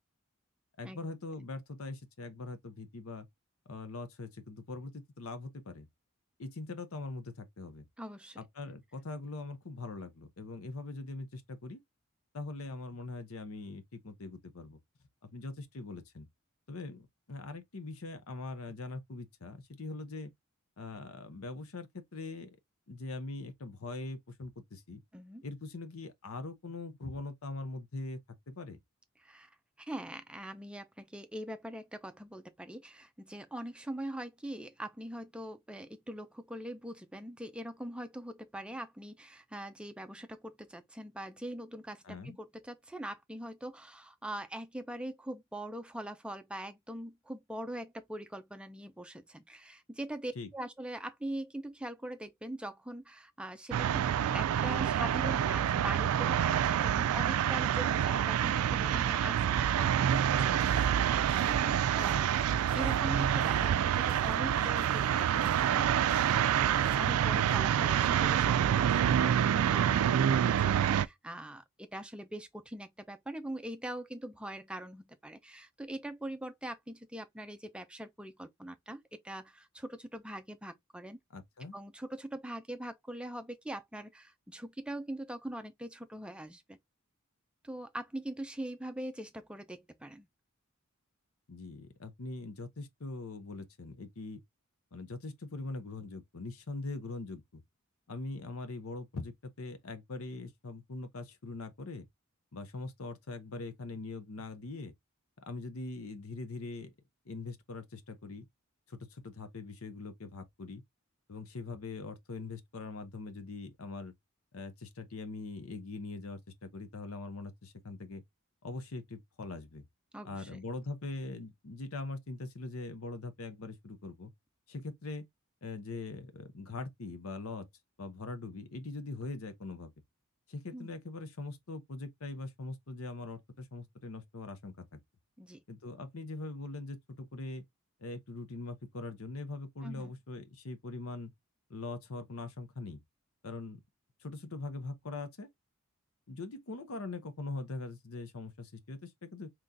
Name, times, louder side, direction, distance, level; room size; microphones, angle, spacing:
voice 1, 0.8-3.3 3.7-5.9 6.4-7.8 8.4-11.8 12.3-14.8 15.2-16.3 16.7-20.3 20.8-22.6 22.9-25.0 25.4-28.2 28.5-28.8 42.0-42.4 50.4-50.5 81.3-81.8 91.5-94.4 94.9-97.6 98.1-102.1 102.5-104.9 105.5-106.9 107.3-108.5 108.9-110.8 111.3-114.1 114.5-118.2 118.6-119.8 120.2-124.3 124.7-125.3 125.6-127.7 128.0-129.9 130.5-135.0 135.7-137.6 138.0-141.3 141.7-143.0 143.4-143.8 144.2-145.5 146.3-149.5, left 3 dB, 80° left, 0.8 m, -42 dB
voice 2, 8.0-8.4 25.1-25.4 29.2-29.5 29.9-54.1 54.3-60.3 60.5-62.4 62.7-81.2 81.7-86.8 87.6-90.3 120.1-120.6 130.7-130.9 135.4-135.6 139.8-140.1, right 1 dB, 5° right, 0.5 m, -42 dB
sound 1, 53.7-71.1, right 9 dB, 90° right, 0.3 m, -27 dB
sound 2, 60.1-67.6, right 3 dB, 25° right, 1.0 m, -52 dB
3.7 x 3.0 x 2.6 m
head